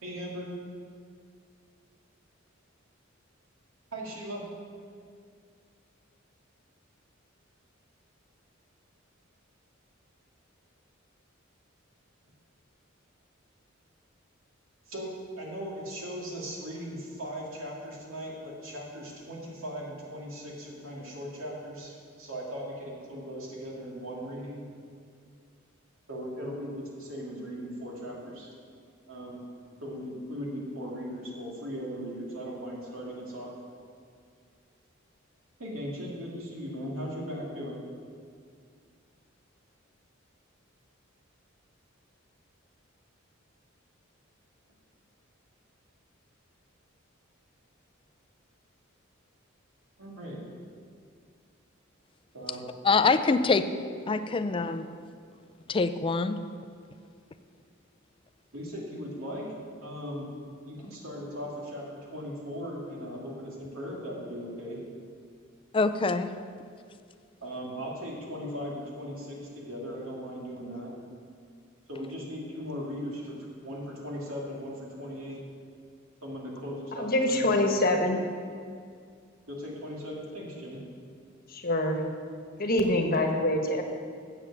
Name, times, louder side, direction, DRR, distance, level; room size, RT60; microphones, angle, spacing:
voice 1, 0.0-0.5 3.9-4.4 14.9-24.6 26.1-28.5 29.1-29.4 29.8-33.5 35.6-37.8 50.0-50.4 52.3-52.6 58.5-59.5 59.8-60.3 60.7-64.8 67.4-70.9 71.9-75.4 76.2-77.5 79.5-80.8, equal, 85° right, -3 dB, 2.7 m, -38 dB
voice 2, 52.8-53.6 54.1-54.9 55.7-56.4 65.7-66.3, left 4 dB, 25° left, 10 dB, 0.4 m, -24 dB
voice 3, 77.0-78.2 81.5-82.0 82.6-83.8, left 1 dB, 45° left, 4 dB, 1.1 m, -25 dB
7.9 x 7.9 x 7.4 m, 2.2 s
head